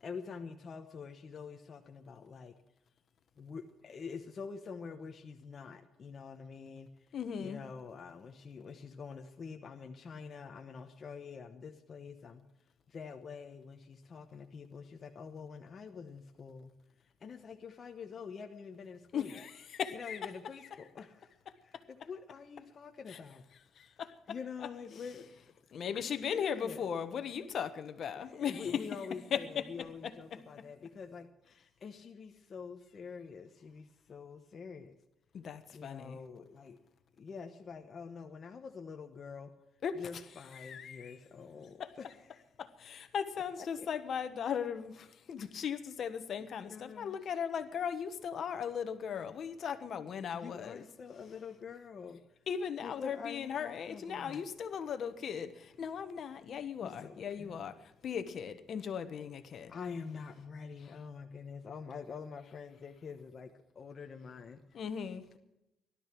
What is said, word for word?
every time you talk to her, she's always talking about like, it's, it's always somewhere where she's not, you know what I mean? Mm-hmm. You know, uh, when she when she's going to sleep, I'm in China, I'm in Australia, I'm this place, I'm that way. When she's talking to people, she's like, oh, well, when I was in school, and it's like, you're five years old, you haven't even been in school yet. You haven't even been to preschool. Like, what are you talking about? You know, like, we're, maybe she's been here before. What are you talking about? we, we always say that. We always joke about that because, like, and she be so serious. She be so serious. That's you funny. Know, like, yeah, she's like, oh no, when I was a little girl, you're five years old. That sounds just like my daughter. She used to say the same kind of stuff. I look at her like, girl, you still are a little girl. What are you talking about when I was? You are still a little girl. Even now, with her being her age now, you still a little kid. No, I'm not. Yeah, you are. Yeah, you are. Be a kid. Enjoy being a kid. I am not ready. Oh my goodness. All my all of my friends, their kids are like older than mine. Mm-hmm.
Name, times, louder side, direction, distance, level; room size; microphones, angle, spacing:
voice 1, 0.0-2.6 3.4-6.9 7.4-12.5 12.9-16.7 17.0-19.5 19.9-21.4 21.6-23.4 23.8-24.0 24.3-25.3 25.9-26.9 28.1-35.0 35.7-36.8 37.2-39.5 39.9-42.4 43.6-43.9 46.7-47.2 50.3-52.2 52.8-54.4 56.8-57.6 59.7-64.8, left 5 dB, 35° left, 1.1 m, -46 dB
voice 2, 7.1-7.6 19.1-20.3 23.1-23.2 23.8-24.1 25.7-28.8 29.3-29.7 30.0-30.4 35.3-36.2 39.8-40.0 40.5-41.1 41.8-41.9 42.6-50.9 52.5-59.7 64.7-65.2, left 7 dB, 50° left, 1.3 m, -38 dB
17.0 x 12.5 x 6.1 m
cardioid pair, 150°, 0 cm